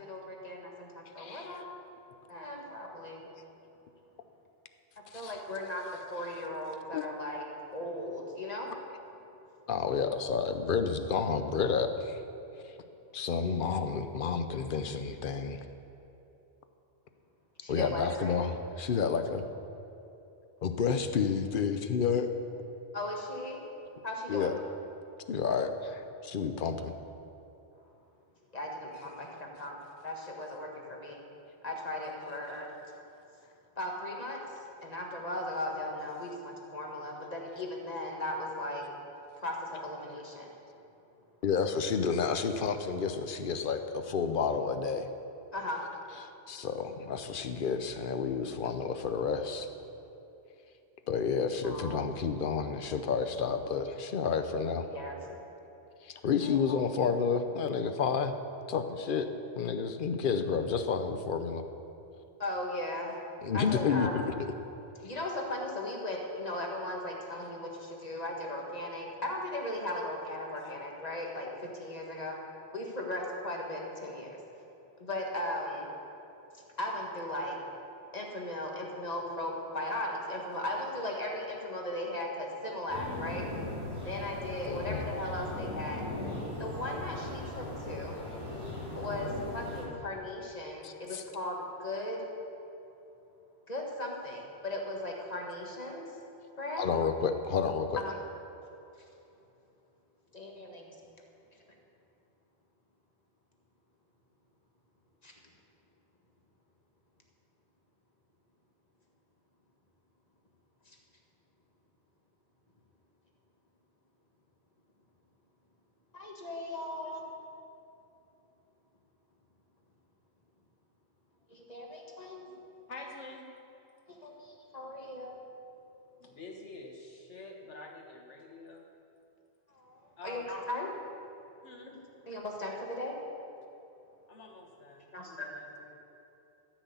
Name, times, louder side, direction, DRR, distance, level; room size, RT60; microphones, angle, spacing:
voice 1, 0.0-1.8 2.3-3.2 5.1-5.8 6.1-7.4 7.7-8.7 17.6-18.3 22.9-23.6 24.0-24.5 28.5-29.8 30.0-31.2 31.6-32.7 33.8-34.4 34.8-38.8 39.4-40.5 45.5-45.8 51.6-51.9 54.9-55.2 56.4-57.2 62.4-63.2 63.5-64.2 65.0-72.4 72.7-74.4 75.0-75.9 76.8-77.6 78.1-83.5 84.0-86.1 86.6-88.2 88.9-92.3 93.7-96.1 96.6-96.9 98.0-98.1 100.3-100.9 105.2-105.3 110.9-111.0 116.1-117.2 121.5-122.5 124.1-125.4 129.7-130.9 131.9-132.0 132.3-133.2 135.1-135.5, left 1 dB, 35° left, 0 dB, 1.7 m, -37 dB
voice 2, 1.2-1.6 5.1-5.4 6.9-7.0 9.7-12.2 13.1-15.6 17.7-19.4 20.6-22.3 24.3-24.5 25.3-26.9 41.4-45.1 46.2-49.7 51.1-54.9 56.0-58.3 58.7-59.3 59.5-61.6 63.4-64.5 84.7-85.1 90.8-91.2 96.8-98.0, left 6 dB, 55° left, 8 dB, 0.9 m, -30 dB
sound 1, 82.9-89.8, left 1 dB, 25° right, 2.9 m, -38 dB
voice 3, 122.9-123.5 126.2-128.9 130.2-130.5 131.6-131.9 134.3-136.0, left 2 dB, 80° left, 2 dB, 1.7 m, -47 dB
14.0 x 6.2 x 8.2 m, 2.9 s
omnidirectional pair, 1.2 m